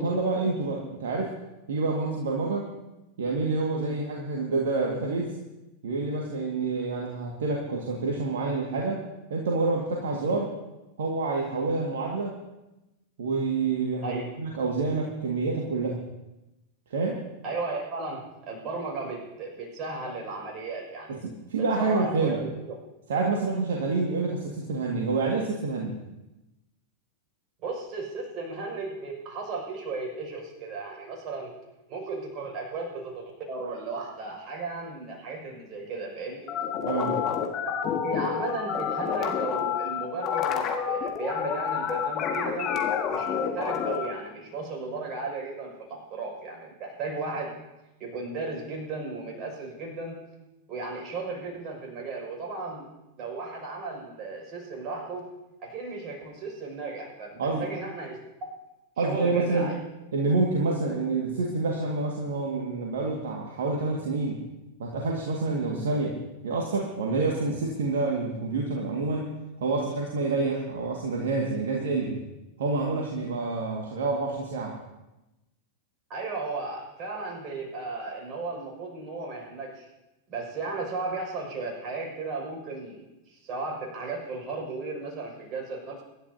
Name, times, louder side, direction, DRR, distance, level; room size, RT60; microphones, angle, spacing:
voice 1, 0.0-1.4 1.7-2.7 3.2-5.3 5.8-10.5 11.0-12.4 13.2-16.0 16.9-17.2 21.1-22.4 23.1-26.0 36.8-37.2 57.4-57.7 59.0-59.7 60.1-64.4 64.8-66.2 66.4-69.3 69.6-72.2 72.6-74.8, right 3 dB, 60° right, -1 dB, 2.0 m, -28 dB
voice 2, 14.0-14.3 17.4-21.2 21.8-22.8 27.6-31.5 31.9-36.5 37.6-37.7 38.0-42.7 43.1-47.5 48.0-50.2 50.7-52.9 53.2-55.3 55.6-58.2 59.0-59.8 76.1-79.9 80.3-86.0, right 3 dB, 35° right, -1 dB, 6.1 m, -35 dB
sound 1, 36.5-44.1, left 7 dB, 30° left, 1.9 m, -28 dB
25.0 x 12.0 x 2.8 m, 0.98 s
figure-of-eight pair, 90°, 0 cm